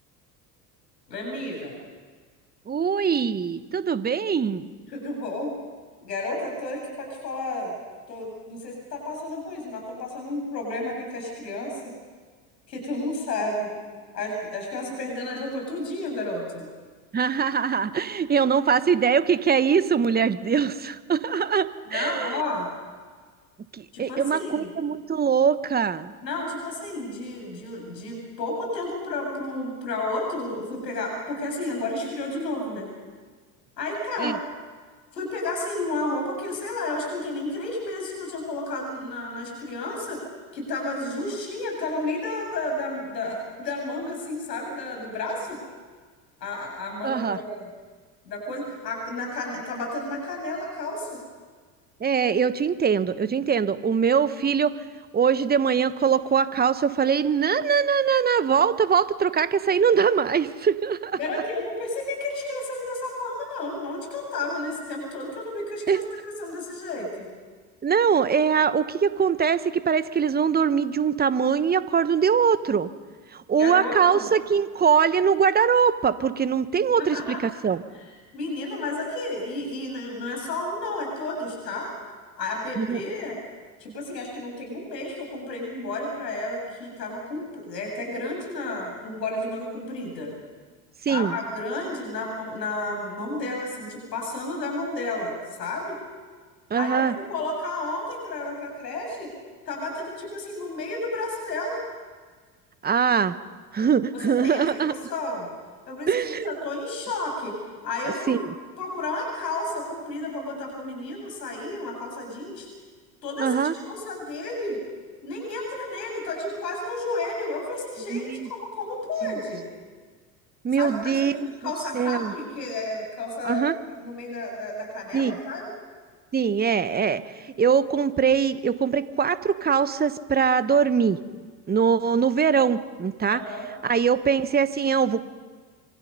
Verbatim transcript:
Oi, amiga. Oi, tudo bem? Tudo bom? Garota, tô aqui pra te falar. Tô- não sei se tu tá passando por isso, mas tô passando um problema aqui com as crianças que tu não sabe. As, as crianças perdendo a roupa tudinho, garoto. Eu não faço ideia o que que é isso, mulher de Deus. Não, ó, Que- tipo É é uma coisa assim. muito louca. Não, tipo assim, de, de, de pouco tempo pra, pro- pra outro, eu fui pegar. Porque assim, agora esfriou de novo, né? Aí É, tá. Fui pegar assim uma roupa que, sei lá, eu acho que não tem nem três meses que eu tinha colocado na- nas crianças, que tava justinha, tava no meio da, da, da, da- da manga, assim, sabe, da- do braço, a, a manga aham. da, da coisa, a, na, cane- tá batendo na canela a calça. É, eu te entendo, eu te entendo. O meu filho hoje de manhã colocou a calça, eu falei, não, não, não, não, não, volta, volta a trocar, que essa aí não dá mais. Eu nem não percebi que eles cresceram dessa forma, não. Onde que eu tava nesse tempo todo que eu não vi que as crianças estão crescendo desse jeito? Não, é a- o que que acontece é que parece que eles vão dormir de um tamanho e acordam de outro. Ou a Garota. calça que encolhe no guarda-roupa, porque não tem outra explicação. Menina, mas aqui, e, e não é só um, não, é todos, tá? A bebê, tipo assim, acho que não tem um mês que eu comprei um body pra ela que tava com, é até grande na, um body de manga comprida. Tava Sim. grande na, na mão dela, assim, tipo, passando da mão dela, sabe? Aí eu fui Aham. colocar ontem pra ela pra creche, tá batendo, tipo assim, no meio do braço dela. Ah. Você tem essa noção? Eu pensei, gente, eu tô em choque. Aí eu Sim. fui procurar uma calça comprida para botar pro menino sair, uma calça jeans. Todas as Aham. calças dele nem entra nele, tá tipo quase no joelho. Eu falei assim, gente, Meu como, como pode? Deus. Meu Sabe Deus aquele do calça céu. cap, que é calça Aham. no meio da, da, da canela, Sim. sabe? Sim, é, é. Eu comprei, eu comprei quatro calças para dormir no, no verão, tá? Aham. Aí eu pensei assim, eu vou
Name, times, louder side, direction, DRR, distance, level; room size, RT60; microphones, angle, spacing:
voice 1, 1.1-1.8 4.9-5.5 6.0-7.7 8.1-11.9 12.7-13.7 14.1-16.7 21.9-22.7 23.9-24.7 26.2-32.9 33.8-34.4 35.1-40.2 40.5-45.6 46.4-47.7 48.2-51.2 61.2-67.3 73.5-74.3 77.0-77.4 77.9-81.9 82.4-83.4 83.8-90.3 91.1-96.0 96.8-99.3 99.6-101.8 104.1-105.5 105.9-107.6 107.8-108.5 108.8-112.7 113.2-114.8 115.2-119.6 120.8-121.3 121.6-123.7 124.0-125.7 133.3-133.7, left 2 dB, 75° left, 1 dB, 7.1 m, -32 dB
voice 2, 2.7-4.7 17.1-22.4 23.7-26.1 34.2-34.3 47.0-47.4 52.0-54.7 55.1-61.2 65.9-66.0 67.8-72.9 73.3-77.8 82.8-83.0 91.0-91.4 96.7-97.1 102.8-103.3 103.7-104.9 106.1-106.6 108.3-108.5 113.4-113.7 118.1-118.5 120.6-122.3 123.4-123.7 125.1-125.4 126.3-127.2 127.6-131.2 131.7-133.4 133.8-135.2, right 7 dB, 20° right, 14 dB, 1.2 m, -22 dB
26.0 x 25.5 x 5.5 m, 1.5 s
figure-of-eight pair, 70°, 49 cm